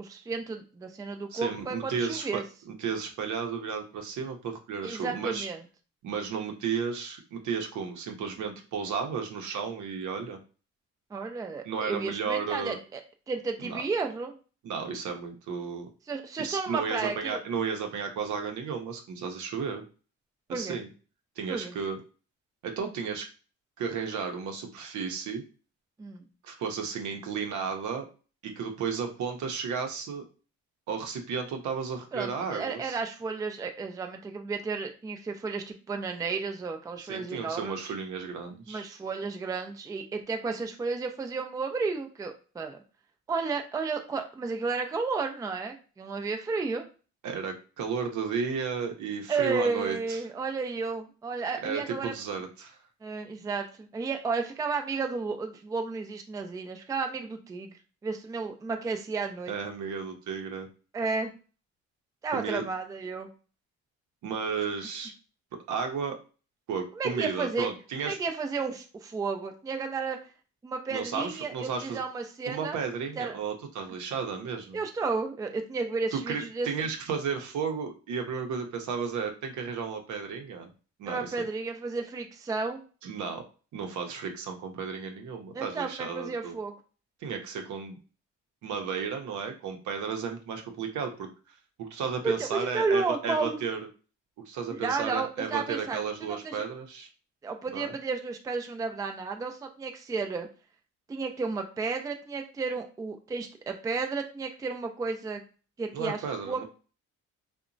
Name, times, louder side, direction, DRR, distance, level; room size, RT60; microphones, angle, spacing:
voice 1, 0.0-2.4 4.8-5.6 11.1-13.0 13.3-14.4 16.1-17.4 20.5-20.8 21.5-21.8 26.0-26.3 32.1-37.9 38.7-42.8 43.3-46.9 49.3-52.1 53.0-57.7 58.0-59.5 60.9-61.3 62.2-63.3 67.0-67.7 68.1-70.2 70.6-72.8 73.2-73.3 74.7-76.7 81.1-82.8 85.5-86.8 92.2-93.6 94.7-96.0 96.3-96.6 97.4-100.5 101.1-105.4 105.8-106.6, right 4 dB, 10° right, 5 dB, 0.3 m, -32 dB
voice 2, 1.3-5.5 6.0-10.4 11.6-12.8 13.6-13.8 14.6-15.9 16.4-19.8 20.5-20.9 21.4-22.0 22.6-23.3 23.8-25.4 26.4-28.1 28.4-30.2 30.9-33.0 37.0-38.9 47.2-50.2 51.6-52.8 59.5-60.7 62.3-62.6 64.2-65.1 65.7-66.2 66.7-68.2 70.9-72.0 72.5-74.8 76.1-80.7 81.0-81.3 83.0-83.4 83.7-86.5 87.2-88.0 88.6-93.8 94.5-97.1 97.7-97.9 105.9-106.6, right 6 dB, 70° right, 4 dB, 0.7 m, -33 dB
2.8 x 2.1 x 2.5 m, 0.36 s
cardioid pair, 90°, 30 cm